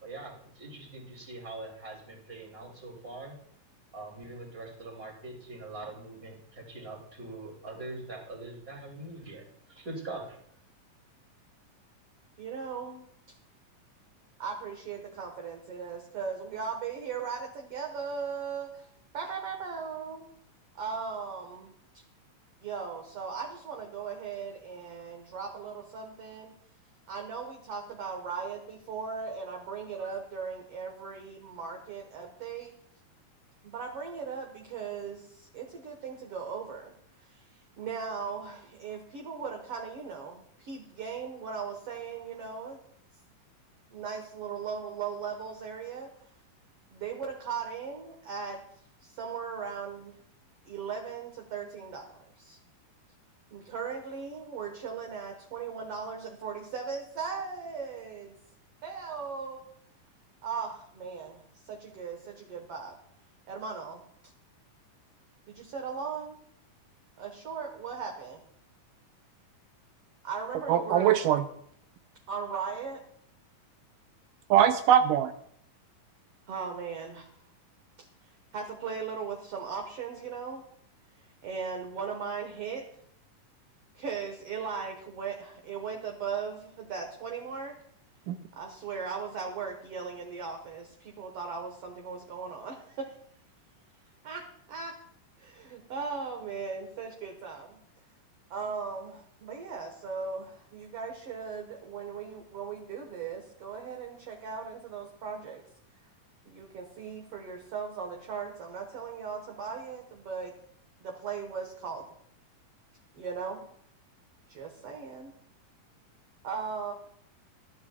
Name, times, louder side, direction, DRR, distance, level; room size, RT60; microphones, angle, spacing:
voice 1, 0.0-3.4 3.9-10.4, right 2 dB, 20° right, -1 dB, 2.7 m, -43 dB
voice 2, 12.4-13.0 14.4-18.9 19.1-20.2 20.8-22.0 22.6-26.5 27.1-32.7 33.6-36.9 37.2-42.8 43.9-46.1 46.9-48.6 49.0-50.2 50.7-52.6 53.5-58.4 58.8-59.6 60.4-63.0 63.5-64.0 65.5-66.4 67.2-68.4 70.2-71.1 72.3-73.0 76.5-77.3 78.5-80.6 81.4-82.9 83.9-87.8 88.6-93.2 94.2-94.9 95.4-97.8 98.5-105.6 106.5-110.5 111.0-112.0 113.1-113.6 114.5-115.3 116.4-116.9, right 5 dB, 55° right, 2 dB, 1.9 m, -38 dB
voice 3, 70.7-71.5 74.5-75.3 88.3-88.4, right 10 dB, 80° right, 8 dB, 2.2 m, -22 dB
21.5 x 12.5 x 2.4 m, 0.68 s
omnidirectional pair, 3.9 m